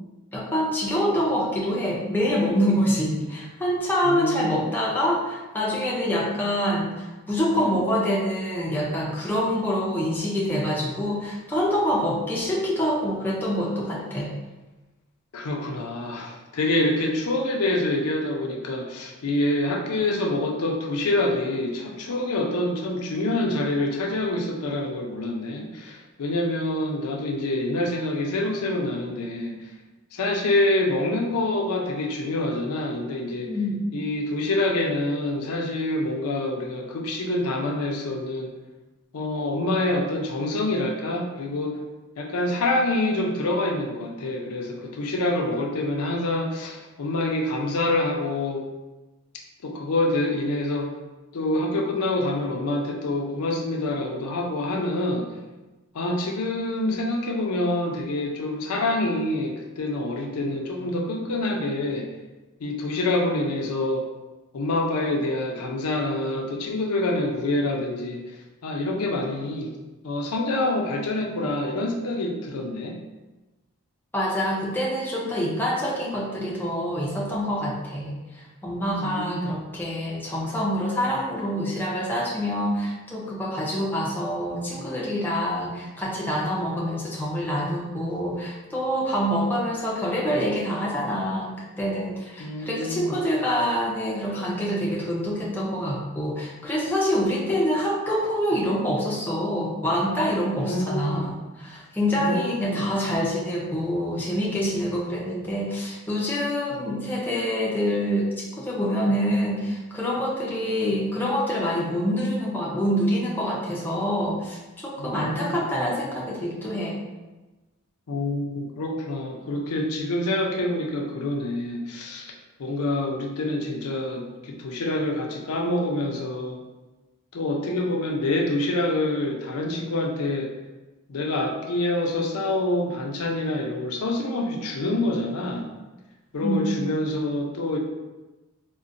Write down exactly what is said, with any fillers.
약간 지겨웠던 것 같기도 해. 매일 먹는 것이. 한참은 잘 먹다가 나중에는 약간 무조건 먹어야 되는 약간 그런 거로 인식이 돼 가지고 또 한동안 먹기 싫기도 하고 뭐 그랬던 것도 같아. 그렇구나. 되게 이렇게 추억에 대해서 얘기하다 보니까 이 학교에서 먹었던 도시락이 참 추억의 어떤 참 중요한 자리를 차지하고 있었다라는 걸 몰랐네. 왜냐면 나도 이제 옛날 생각이 새록새록 나는데 사실 먹는 거가 되게 중요하잖아. 근데 이제 음. 이 도시락에는 사실 뭔가 우리가 급식은 담아낼 수 없는 어 엄마의 어떤 정성이랄까? 그리고 약간 사랑이 좀 들어가 있는 것 같아. 그래서 그 도시락을 먹을 때면 항상 엄마에게 감사를 하고 또 그거에 대해 인해서 또 학교 끝나고 가면 엄마한테 또 고맙습니다라고도 하고 하는 아, 지금 생각해보면 되게 좀 사랑이 그때는 어릴 때는 조금 더 끈끈하게 이 도시락으로 인해서 엄마 아빠에 대한 감사나 또 친구들 간의 우애라든지 아, 이런 게 많이 어, 성장하고 발전했구나 이런 생각이 들었네. 맞아. 그때는 좀 더 인간적인 것들이 더 있었던 것 같아. 엄마가 그렇게 정성으로 사랑으로 도시락을 싸주면 또 그걸 가지고 가서 친구들이랑 같이 나눠 먹으면서 정을 나누고 또 밥 먹으면서 별의별 얘기 다 하잖아. 그때는. 그래서 음, 친구들 간의 그런 관계도 되게 돈독했던 것 같고. 그래서 사실 우리 때는 학교 폭력 이런 거 없었어. 왕따 이런 거 음, 없었잖아. 굉장히 그냥 다 음, 잘 지내고 재밌게 지내고 그랬는데 요즘 세대들 친구들 보면은 그런 것들이 그런 것들을 많이 못 누리는 것, 같- 못 누리는 것 같아서 조금 음. 안타깝다는 생각이 들기도 해. 어, 그렇구나. 그렇게 지금 생각해보니까 그러네. 뭔가 우리 때는 진짜 이렇게 도시락을 같이 까먹으면서 또 어떻게 보면 내 도시락을 다른 친구한테 내가 아끼어서 싸온 반찬이나 이런 걸 서슴없이 주는 거잖아. 그런 걸 음. 주면서 또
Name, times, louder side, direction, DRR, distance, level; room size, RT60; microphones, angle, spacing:
voice 1, 0.3-14.3 33.5-33.8 74.1-117.0 136.4-136.7, equal, 10° left, -5 dB, 0.4 m, -26 dB
voice 2, 4.0-4.7 15.3-29.7 30.1-33.5 33.9-38.5 39.1-41.8 42.2-48.6 49.6-50.9 51.3-55.3 55.9-62.1 62.6-64.1 64.5-68.2 68.6-69.7 70.0-73.0 79.0-79.5 92.4-93.2 100.6-101.3 102.2-102.9 106.7-106.9 115.0-115.6 118.1-122.3 122.6-126.6 127.3-130.5 131.1-135.7 136.3-137.8, left 1 dB, 85° left, 1 dB, 0.5 m, -26 dB
3.8 x 2.1 x 2.5 m, 1.1 s
head